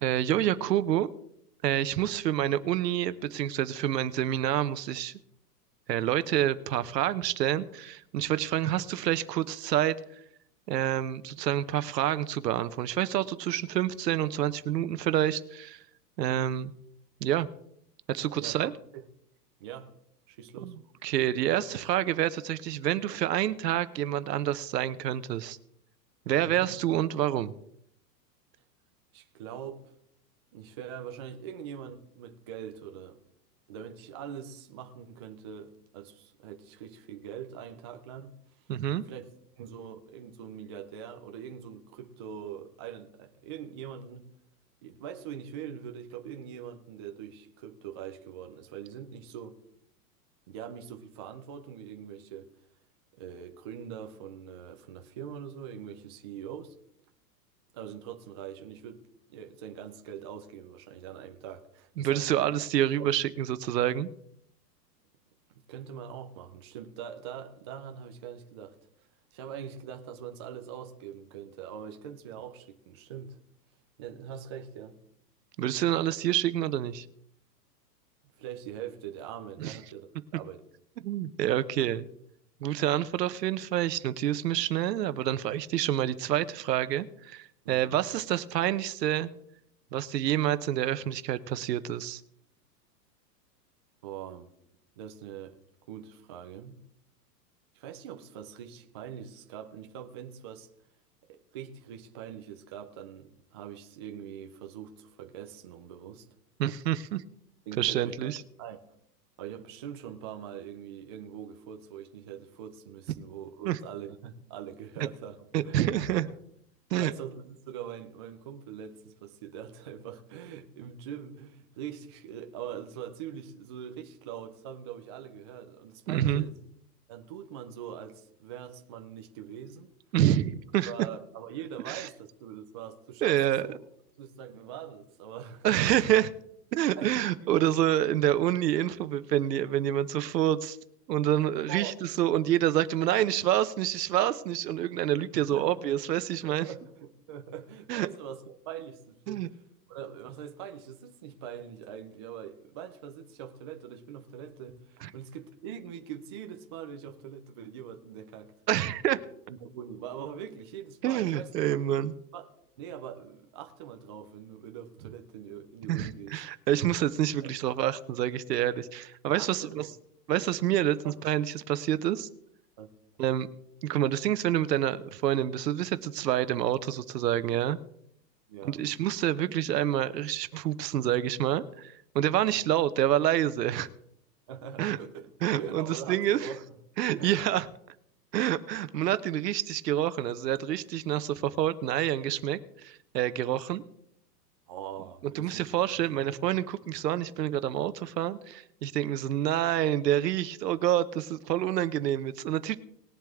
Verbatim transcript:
Äh, Jo, Jakobo, äh, ich muss für meine Uni beziehungsweise für mein Seminar muss ich äh, Leute ein paar Fragen stellen. Und ich wollte dich fragen, hast du vielleicht kurz Zeit, ähm, sozusagen ein paar Fragen zu beantworten? Ich weiß auch so zwischen fünfzehn und zwanzig Minuten vielleicht. Ähm, ja, hättest du kurz Ja, Zeit? okay. Ja, schieß los. Okay, die erste Frage wäre tatsächlich, wenn du für einen Tag jemand anders sein könntest, wer Mhm. wärst du und warum? Ich glaube, ich wäre wahrscheinlich irgendjemand mit Geld oder damit ich alles machen könnte, als hätte ich richtig viel Geld einen Tag lang. Mhm. Vielleicht irgend so, irgend so ein Milliardär oder irgend so ein Krypto, einen, irgendjemanden. Weißt du, wen ich wählen würde? Ich glaube, irgendjemanden, der durch Krypto reich geworden ist, weil die sind nicht so, die haben nicht so viel Verantwortung wie irgendwelche äh, Gründer von, äh, von einer Firma oder so, irgendwelche C E Os. Aber sind trotzdem reich und ich würde ja, sein ganzes Geld ausgeben, wahrscheinlich an einem Tag. Das Würdest heißt, du alles dir rüberschicken sozusagen? könnte man auch machen. Stimmt, da, da, daran habe ich gar nicht gedacht. Ich habe eigentlich gedacht, dass man es alles ausgeben könnte, aber ich könnte es mir auch schicken. Stimmt. Ja, hast recht, ja. Würdest du dann alles dir schicken oder nicht? Vielleicht die Hälfte, der Arme, der hat ja dafür gearbeitet. Ja, okay. Gute Antwort auf jeden Fall. Ich notiere es mir schnell, aber dann frage ich dich schon mal die zweite Frage. Äh, Mhm. was ist das Peinlichste, was dir jemals in der Öffentlichkeit passiert ist? Boah, das ist eine gute Frage. Ich weiß nicht, ob es was richtig Peinliches gab. Und ich glaube, wenn es was richtig, richtig Peinliches gab, dann habe ich es irgendwie versucht zu vergessen, unbewusst. Deswegen fällt mir gerade Verständlich. nicht ein. Aber ich habe bestimmt schon ein paar Mal irgendwie irgendwo gefurzt, wo ich nicht hätte furzen müssen, wo, wo das alle, alle gehört haben. Ich weiß auch, das ist sogar mein, meinem Kumpel letztens passiert. Der hat einfach im Gym richtig, äh, aber es war ziemlich, so richtig laut. Das haben, glaube ich, alle gehört. Und das Peinliche ist, Mhm. dann tut man so, als wäre es man nicht gewesen. Aber, aber jeder weiß, dass du das warst. Du schaust es Ja. so, du sagst, wer war das? Aber Oder so in der Uni Info, wenn, die- wenn jemand so furzt und dann riecht es so und jeder sagt immer, nein, ich war's nicht, ich war's nicht und irgendeiner lügt ja so obvious, weißt du, ich mein? weißt du, was das Peinlichste finde? Oder was heißt peinlich? Das ist nicht peinlich eigentlich, aber manchmal sitze ich auf Toilette oder ich bin auf Toilette und es gibt irgendwie gibt es jedes Mal, wenn ich auf Toilette bin, jemanden, der kackt. In der Uni. Aber wirklich, jedes Mal. Ich weiß nicht. Ey, Mann. wa- Nee, aber achte mal drauf, wenn du, wenn du auf Toilette in die, in die Uni gehst. Ja, ich muss jetzt nicht wirklich drauf achten, sage ich dir ehrlich. Aber weißt du, Achte was, drauf. was, weißt, du, was mir letztens Peinliches passiert ist? Ähm, guck mal, das Ding ist, wenn du mit deiner Freundin bist, du bist ja zu zweit im Auto sozusagen, ja? Und Ja. ich musste wirklich einmal richtig pupsen, sage ich mal. Und der war nicht laut, der war leise. Und Aber das man Ding hat es ist, gerochen. ja, man hat ihn richtig gerochen. Also er hat richtig nach so verfaulten Eiern geschmeckt, äh, gerochen. Oh, Und du das musst dir finde ich vorstellen, meine Freundin guckt mich so an, ich bin gerade am Autofahren. Ich denke mir so, nein, der riecht, oh Gott, das ist voll unangenehm jetzt. Und natürlich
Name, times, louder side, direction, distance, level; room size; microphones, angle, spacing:
voice 1, 0.0-1.1 1.6-5.2 5.9-10.0 10.7-15.8 16.2-16.7 17.2-17.5 18.1-18.7 20.6-25.6 26.3-27.5 38.7-39.0 62.0-64.1 75.6-77.1 79.6-79.8 81.0-82.1 82.6-89.3 89.9-92.2 106.6-107.2 107.8-108.4 113.6-113.8 115.5-116.3 116.9-117.1 126.1-126.4 130.1-130.9 131.9-132.1 133.2-133.7 135.6-136.3 136.7-140.8 141.1-146.7 147.9-148.1 149.3-149.5 155.0-155.1 158.7-159.2 161.0-162.1 165.9-169.8 170.3-172.3 173.2-173.5 173.8-177.8 178.6-183.9 184.8-185.0 185.4-186.5 187.0-187.7 188.3-193.8 195.3-202.8, right 12 dB, 75° right, 1.0 m, -27 dB
voice 2, 18.4-19.0 19.6-20.0 20.3-20.8 26.4-26.8 29.1-29.9 30.5-33.2 33.7-38.4 39.1-39.3 39.6-44.3 44.8-49.6 50.5-52.5 53.1-56.7 57.7-62.5 63.0-63.1 65.5-68.8 69.3-73.4 74.0-75.0 78.4-80.1 80.3-80.6 87.6-87.9 94.0-94.5 95.0-95.6 95.9-96.8 97.7-100.7 101.3-106.2 107.7-108.3 108.6-108.8 109.4-115.4 115.6-116.4 117.0-126.5 127.1-129.9 130.9-133.7 134.2-136.1 137.0-137.7 141.7-142.0 145.3-145.7 146.4-149.5 149.9-158.5 159.5-161.5 162.3-166.4 167.4-167.5 169.2-169.9 171.0-171.2 172.8-172.9 178.5-178.8 184.5-186.6 187.1-187.4 194.7-196.5, right 9 dB, 20° right, 0.3 m, -43 dB
20.0 x 7.5 x 3.6 m
hypercardioid pair, 145°, 49 cm